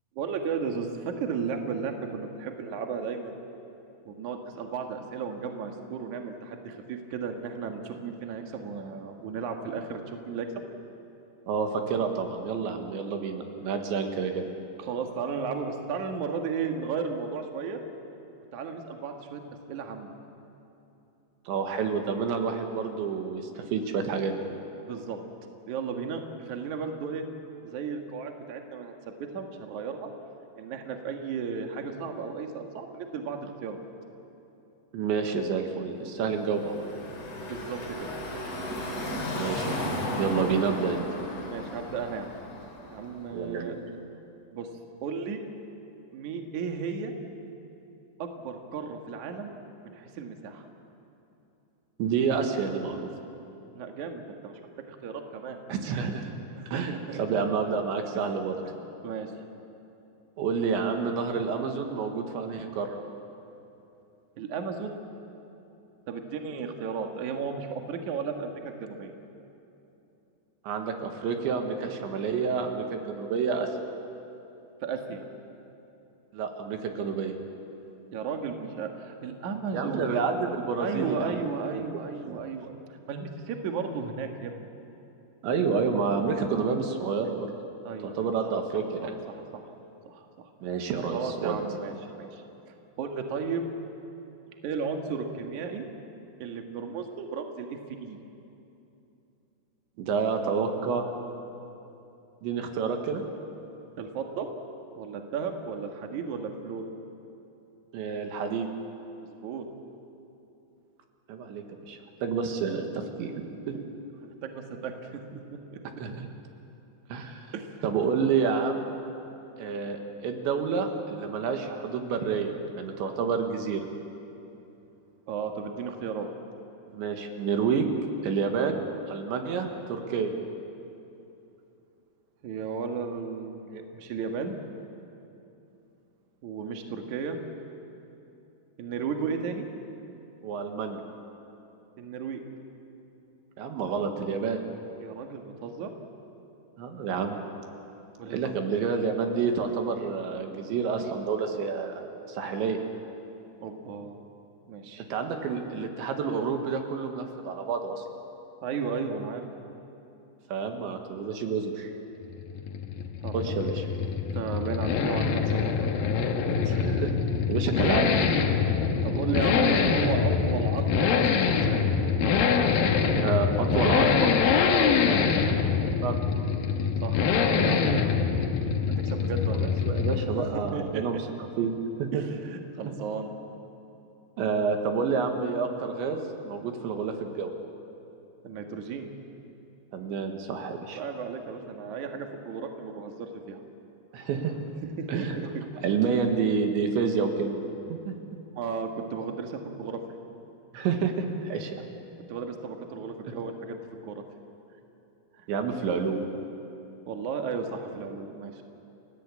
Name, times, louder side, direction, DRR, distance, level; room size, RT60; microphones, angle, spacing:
voice 1, 0.2-3.3 4.1-10.5 14.8-17.8 18.5-19.4 19.7-20.1 24.8-25.2 25.7-27.3 27.6-30.1 30.6-33.8 37.4-38.1 41.4-42.4 42.9-43.8 44.5-44.7 45.0-45.4 46.1-47.1 48.2-49.5 49.8-50.7 53.7-54.5 54.9-55.6 56.6-57.2 59.0-59.3 64.4-64.9 66.1-69.1 74.8-75.2 78.1-80.1 80.8-82.7 83.1-84.7 87.8-89.7 90.1-90.5 91.1-92.4 93.0-93.6 94.6-95.8 96.4-98.2 104.0-104.5 105.0-106.8 109.4-109.7 114.4-115.8 117.5-117.9 125.3-126.3 132.4-134.6 136.4-137.4 138.8-139.7 142.0-142.4 145.0-145.9 148.2-148.6 153.6-154.2 154.7-155.1 158.6-159.4 163.2-163.7 164.3-165.9 169.0-171.8 174.7-175.0 177.0-178.0 179.0-179.7 180.5-181.0 182.1-183.3 188.4-189.1 191.0-193.6 195.0-195.6 198.6-200.0 202.3-204.2 205.4-205.5 207.1-208.6, right 5 dB, 55° right, 4 dB, 2.4 m, -34 dB
voice 2, 11.5-14.5 21.5-24.4 34.9-37.1 39.3-41.1 43.3-43.8 52.0-53.1 55.7-56.3 56.7-58.6 60.4-63.0 70.7-73.7 76.3-77.3 79.7-81.4 81.7-81.8 82.3-82.4 85.4-87.5 88.0-89.2 90.6-91.6 100.0-101.1 102.4-103.2 107.9-108.7 111.3-113.8 116.0-116.3 117.1-117.5 117.8-118.9 119.6-123.8 126.9-127.9 128.2-128.8 129.1-130.3 140.4-141.0 143.6-144.6 146.8-147.4 148.3-152.8 155.1-158.0 160.5-161.9 163.3-163.8 166.7-167.1 167.5-168.1 173.2-174.3 176.0-176.2 179.5-181.2 181.6-182.2 182.9-183.0 184.4-187.6 189.9-191.0 194.1-194.6 195.1-195.4 195.8-197.6 197.9-198.1 200.7-201.8 205.5-206.2, right 5 dB, 80° right, 4 dB, 3.9 m, -29 dB
Car passing by / Traffic noise roadway noise, 36.4-43.3, left 1 dB, 45° left, 5.1 m, -35 dB
Accelerating revving vroom, 162.2-180.4 180.7-180.8, left 6 dB, 65° left, 2.6 m, -25 dB
30.0 x 17.5 x 8.5 m, 2.8 s
omnidirectional pair, 5.3 m